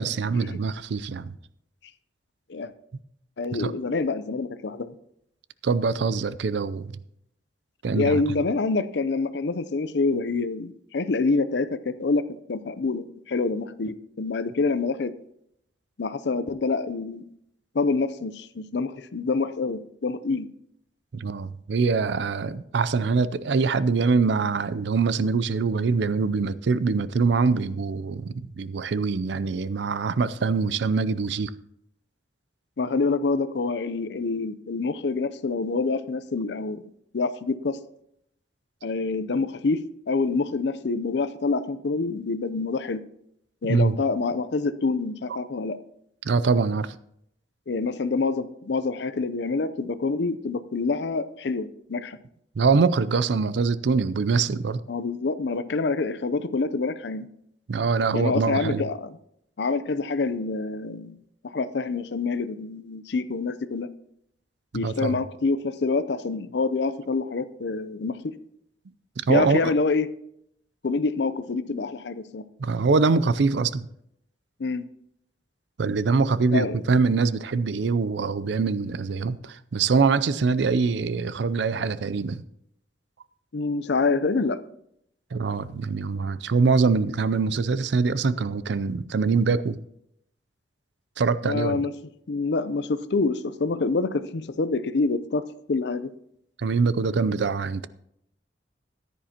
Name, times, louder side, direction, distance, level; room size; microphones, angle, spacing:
voice 1, 0.0-1.3 3.6-3.7 5.6-6.9 7.8-8.2 21.1-31.5 43.7-43.9 46.2-47.0 52.6-54.8 57.7-58.9 64.8-65.2 69.2-69.7 72.6-73.9 75.8-82.4 85.3-89.8 91.2-91.8 96.6-97.9, right 4 dB, 70° right, 0.4 m, -24 dB
voice 2, 3.4-4.9 7.9-15.1 16.0-17.2 17.7-20.5 32.8-36.8 37.1-37.8 38.8-39.8 40.1-43.0 43.6-45.8 47.7-52.2 54.9-57.3 58.1-59.1 59.6-61.2 61.5-63.9 64.7-68.3 69.3-70.1 70.8-72.4 74.6-74.8 76.5-76.8 83.5-84.6 91.4-91.9 92.3-95.4 95.7-96.1, left 3 dB, 65° left, 0.5 m, -26 dB
14.5 x 10.0 x 2.9 m
head